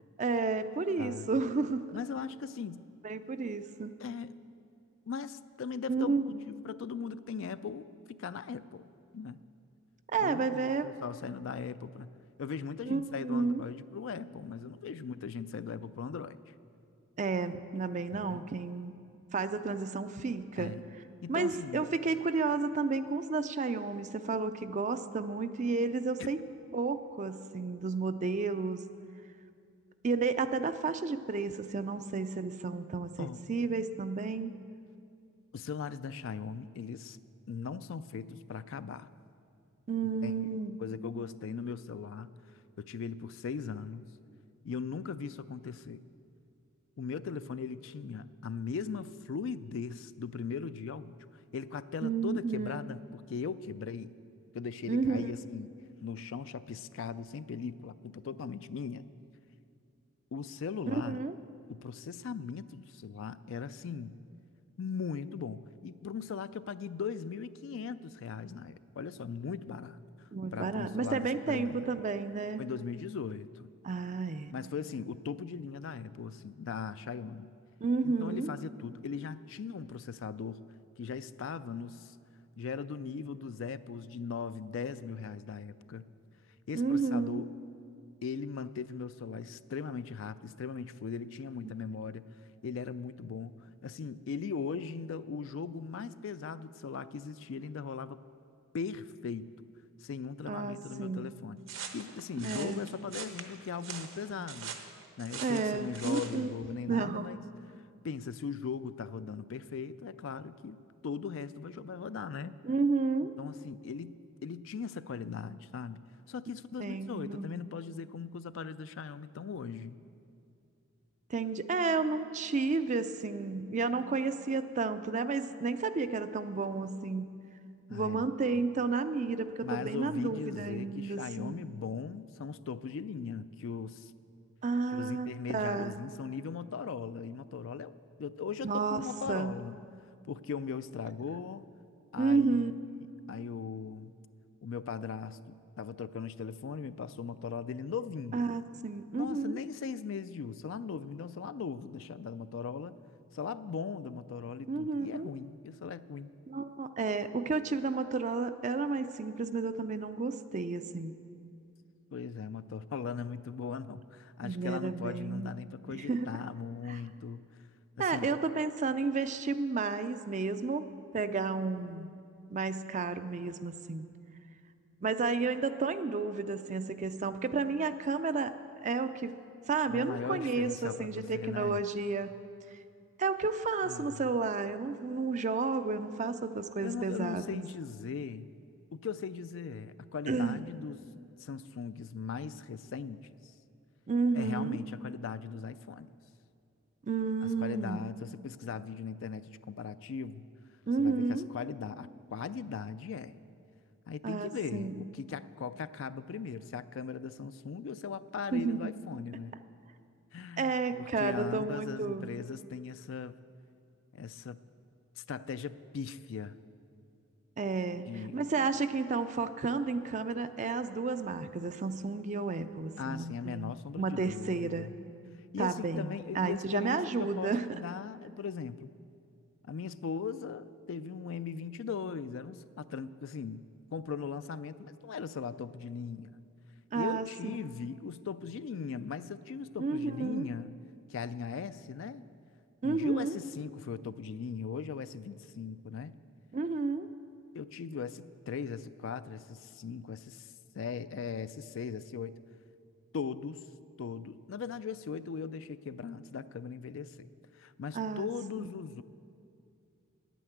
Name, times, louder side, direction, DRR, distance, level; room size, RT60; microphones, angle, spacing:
voice 1, 0.2-1.8 3.0-3.9 5.9-6.5 10.1-10.9 12.9-13.6 17.2-18.9 19.3-20.7 21.3-26.4 26.7-28.8 30.0-34.5 39.9-40.8 52.0-52.8 54.9-55.3 60.9-61.4 70.3-72.6 73.8-74.5 77.8-78.5 86.7-87.4 100.5-101.3 102.4-102.8 105.4-106.5 106.9-107.3 112.6-113.3 116.8-117.4 121.3-127.3 127.9-131.6 134.6-135.9 138.6-139.5 142.2-142.7 148.3-149.6 154.7-155.3 156.5-161.1 164.4-165.6 165.9-166.3 166.9-167.0 168.0-170.8 171.1-172.1 172.5-174.1 175.0-178.5 178.8-179.3 179.7-182.4 183.2-187.6 190.3-190.6 194.1-194.8 197.1-198.0 200.9-201.5 204.2-204.9 208.5-208.9 210.6-212.3 217.6-224.9 225.6-227.7 236.9-237.5 239.8-240.5 242.8-243.4 246.5-247.1 257.9-258.3 258.6-258.7, right 4 dB, 35° right, 11 dB, 0.4 m, -32 dB
voice 2, 1.0-1.4 1.9-2.9 4.0-4.4 5.1-8.9 9.1-9.4 10.2-12.1 12.4-16.5 18.1-18.5 20.6-20.8 21.2-21.9 26.2-26.3 33.2-33.4 35.5-37.2 37.5-39.1 40.2-40.3 40.8-42.3 42.8-44.1 44.6-46.0 47.0-51.1 51.5-54.1 54.5-55.7 56.0-59.0 60.3-61.2 61.7-64.1 64.8-71.9 72.6-73.7 74.5-77.5 78.0-80.6 81.0-82.2 82.6-86.1 86.7-87.5 88.2-92.3 92.6-98.2 98.7-99.7 100.0-101.6 101.9-104.7 105.2-107.4 108.0-112.6 113.4-114.2 114.4-116.0 116.3-120.0 127.9-128.3 129.6-134.1 134.9-137.9 138.2-139.8 140.3-141.7 142.1-142.7 143.3-144.1 144.6-145.4 145.8-148.4 149.1-153.0 153.3-156.3 162.1-167.4 168.0-168.3 179.9-181.8 183.8-184.3 186.8-188.5 188.9-191.0 191.4-193.5 194.3-196.1 197.4-200.4 201.0-203.3 204.1-209.5 210.3-213.3 214.1-214.6 215.2-216.5 218.1-218.4 223.0-224.9 225.5-228.9 229.7-233.6 233.9-236.3 236.9-240.7 241.1-242.2 242.8-246.1 247.5-252.3 253.1-253.7 254.0-257.3 257.5-259.0, left 6 dB, 65° left, 14 dB, 0.4 m, -39 dB
sound 1, 101.7-106.4, right 7 dB, 65° right, 1.0 m, -43 dB
10.5 x 9.2 x 7.9 m, 2.4 s
head